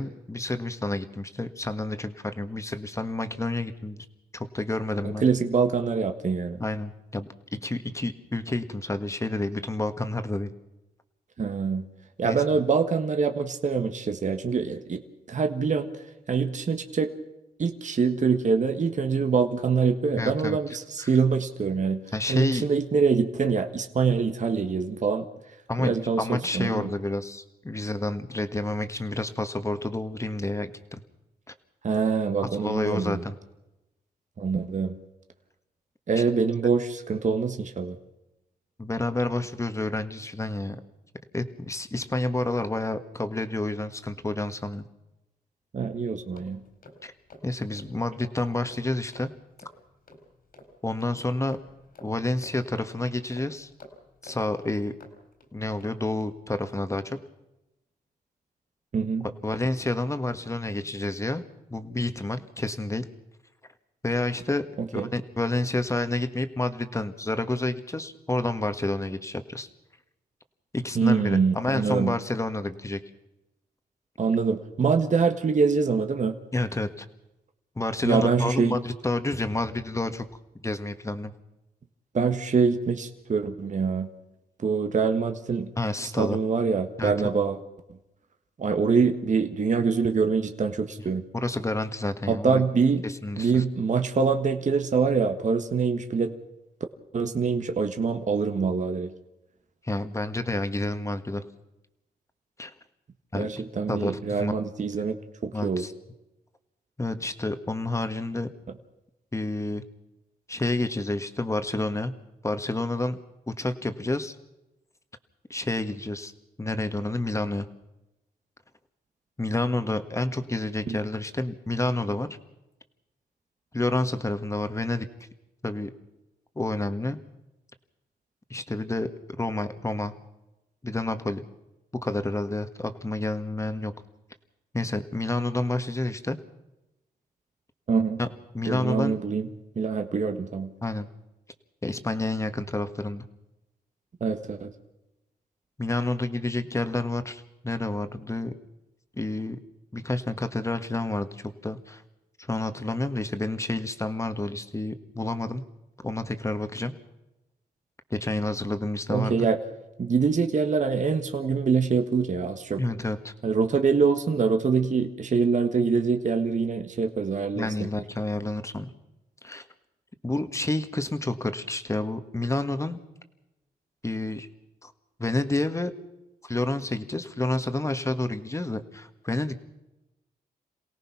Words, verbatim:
Bir Sırbistan'a gittim işte. Senden de çok fark yok. Bir Sırbistan, bir Makedonya gittim. Çok da görmedim ben. Klasik Balkanlar yaptın yani. Aynen. Ya iki, iki ülkeye gittim sadece. Şey de değil. Bütün Balkanlarda değil. Ha. Ya ben Neyse. öyle Balkanlar yapmak istemiyorum açıkçası ya. Çünkü e, e, her biliyorsun yani yurt dışına çıkacak ilk kişi Türkiye'de ilk önce bir Balkanlar yapıyor ya. Ben Evet, oradan bir evet. sıyrılmak istiyorum yani. Sen Hani yurt şey dışında ilk nereye gittin? Ya İspanya ile İtalya'yı gezdim falan. ama Biraz kaos amaç olsun şey yani. orada biraz vizeden red yememek için biraz pasaportu doldurayım diye gittim. He bak Asıl onu olay o zaten. bilmiyordum. Anladım. E benim İşte boş sıkıntı olmaz inşallah. beraber başvuruyoruz öğrenciyiz falan ya. E, İs- İspanya bu aralar bayağı kabul ediyor, o yüzden sıkıntı olacağını sanmıyorum. Ha iyi o zaman ya. Neyse biz Madrid'den başlayacağız işte. Ondan sonra Valencia tarafına geçeceğiz. Sağ e, ne oluyor? Doğu tarafına daha çok. Hı hı. Va- Valencia'dan da Barcelona'ya geçeceğiz ya. Bu bir ihtimal, kesin değil. Veya işte Okey. Valen- Valencia sahiline gitmeyip Madrid'den Zaragoza'ya gideceğiz. Oradan Barcelona'ya geçiş yapacağız. İkisinden biri. Hmm, Ama en son anladım. Barcelona'da bitecek. Anladım. Madrid'i her türlü gezeceğiz ama değil mi? Evet, evet. Ya Barcelona ben şu pahalı, şey Madrid daha ucuz ya. Madrid'i daha çok gezmeyi planlıyorum. ben şu şeye gitmek istiyorum ya. Bu Real Madrid'in Ha, stada. stadyumu var ya Evet, evet. Bernabéu. Ay orayı bir dünya gözüyle görmeyi cidden çok istiyorum. Orası garanti zaten ya. Orayı Hatta bir kesin istiyoruz. bir maç falan denk gelirse var ya parası neymiş bilet parası neymiş acımam alırım vallahi direkt. Ya bence de ya, gidelim Madrid'e. Yani Gerçekten stada. bir Real Ma- Madrid'i izlemek çok iyi olur. Evet. Evet, işte onun haricinde eee, şeye geçeceğiz işte, Barcelona'ya. Barcelona'dan uçak yapacağız. Şeye gideceğiz. Nereydi oranı? Milano'ya. Milano'da en çok gezecek yerler işte Milano'da var. Floransa tarafında var. Venedik tabii, o önemli. İşte bir de Roma, Roma, bir de Napoli. Bu kadar herhalde ya. Aklıma gelmeyen yok. Neyse, Milano'dan başlayacağız işte. Hı hı. Ya, Dur Milano'dan Milano'yu bulayım. Milano evet, bu gördüm tamam. aynen. Ya, İspanya'ya en yakın taraflarında. Evet evet. Milano'da gidecek yerler var. Nere vardı? Ee, birkaç tane katedral falan vardı, çok da. Şu an hatırlamıyorum da işte benim şey listem vardı, o listeyi bulamadım. Ona tekrar bakacağım. Geçen yıl hazırladığım liste Okey vardı. yani gidilecek yerler hani en son gün bile şey yapılır ya az çok. Evet, evet. Hani rota belli olsun da rotadaki şehirlerde gidilecek yerleri yine şey yaparız ayarlarız Yani tekrar. illaki ayarlanır sonra. Bu şey kısmı çok karışık işte ya. Bu Milano'dan e, Venedik'e ve Floransa'ya gideceğiz. Floransa'dan aşağı doğru gideceğiz de. Venedik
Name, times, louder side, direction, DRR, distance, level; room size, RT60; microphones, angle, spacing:
voice 1, 0.0-4.1 4.3-5.3 6.6-10.5 12.2-12.4 20.2-20.6 21.0-21.1 22.1-22.6 25.7-31.0 32.5-33.4 38.8-40.8 41.3-44.8 47.0-47.1 47.4-49.3 50.8-51.6 52.0-53.7 54.2-54.9 55.5-57.2 59.4-61.4 61.7-63.0 64.0-64.7 64.9-69.7 70.7-73.0 76.5-77.1 77.8-80.3 80.6-81.3 85.8-86.4 87.0-87.1 91.3-92.6 93.0-93.6 99.8-101.4 102.6-102.7 103.3-103.5 103.9-104.5 105.5-105.9 107.0-108.5 109.3-109.8 110.5-112.1 112.4-113.2 113.5-114.4 115.5-116.3 116.6-117.7 119.4-122.3 123.7-125.1 125.6-125.9 126.6-127.2 128.5-129.1 129.4-130.2 130.8-131.4 131.9-133.9 134.7-136.4 138.2-138.3 138.5-139.2 140.8-141.1 141.8-143.2 145.8-148.5 149.2-149.6 149.9-152.0 152.5-155.6 156.0-156.9 158.1-159.4 162.8-163.3 167.6-168.9 169.4-169.6 170.2-173.0 174.0-174.5 174.8-174.9 175.2-175.9 176.4-179.6, left 2 dB, 20° left, 9 dB, 1.7 m, -29 dB
voice 2, 5.0-6.6 11.4-11.9 12.2-15.0 15.3-16.0 16.3-17.1 17.6-22.0 22.3-25.2 25.8-26.9 31.8-33.2 34.4-35.0 36.1-38.0 45.7-46.6 58.9-59.3 64.8-65.1 70.9-72.2 74.2-76.4 78.0-78.8 82.1-84.1 84.6-85.7 86.0-87.6 88.6-91.2 92.3-93.0 93.4-96.3 97.1-99.1 103.3-105.2 105.4-105.8 137.9-138.2 138.6-139.5 139.7-140.7 144.2-144.7 159.1-159.6 160.0-162.8 163.4-167.9, right 5 dB, 50° right, 7 dB, 1.5 m, -25 dB
sound 1, 45.9-56.3 56.6-56.8, left 2 dB, 65° left, 4.5 m, -53 dB
28.0 x 17.5 x 6.0 m, 0.94 s
cardioid pair, 75°, 16 cm